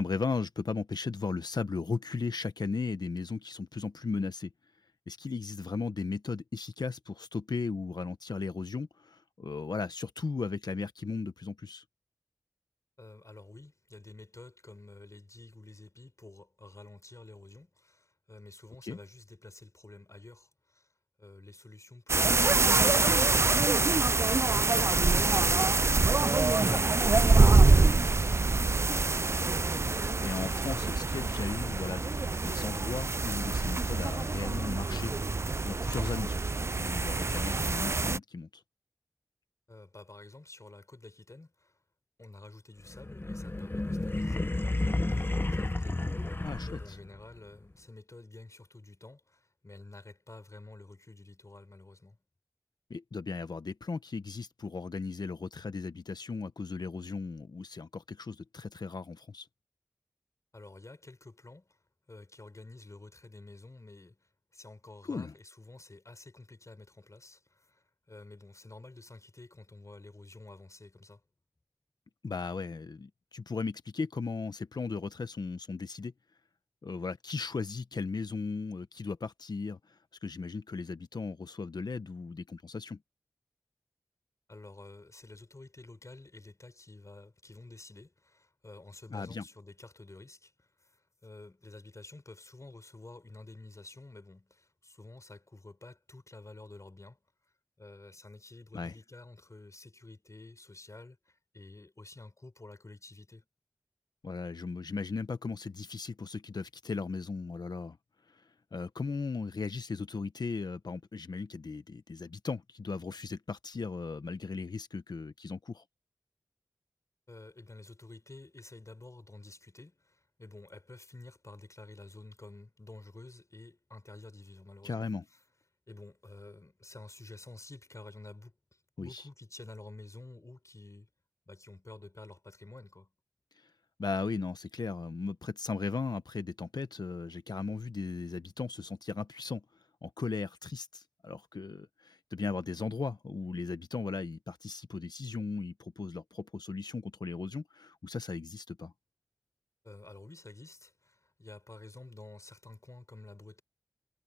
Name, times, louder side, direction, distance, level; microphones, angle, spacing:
voice 1, 0.0-4.5 5.1-11.8 18.8-19.0 26.7-26.9 30.2-35.1 35.6-38.5 46.4-46.8 52.9-59.5 65.1-65.3 72.2-76.1 76.8-79.8 80.2-83.0 89.1-89.4 98.7-98.9 104.2-108.0 108.7-115.8 124.8-125.2 129.0-129.2 134.0-139.6 140.0-148.9, left 4 dB, 80° left, 1.1 m, -36 dB
voice 2, 13.0-20.9 21.2-26.2 26.6-29.3 33.8-34.0 39.7-41.8 42.2-52.2 60.5-71.2 84.5-97.2 97.8-103.5 117.3-125.4 125.9-131.1 131.5-133.1 149.8-153.6, left 2 dB, 50° left, 7.1 m, -51 dB
sound 1, 22.1-38.2, right 3 dB, 40° right, 0.4 m, -25 dB
sound 2, 42.9-47.2, left 2 dB, 30° left, 1.1 m, -31 dB
wide cardioid pair, 45°, 7 cm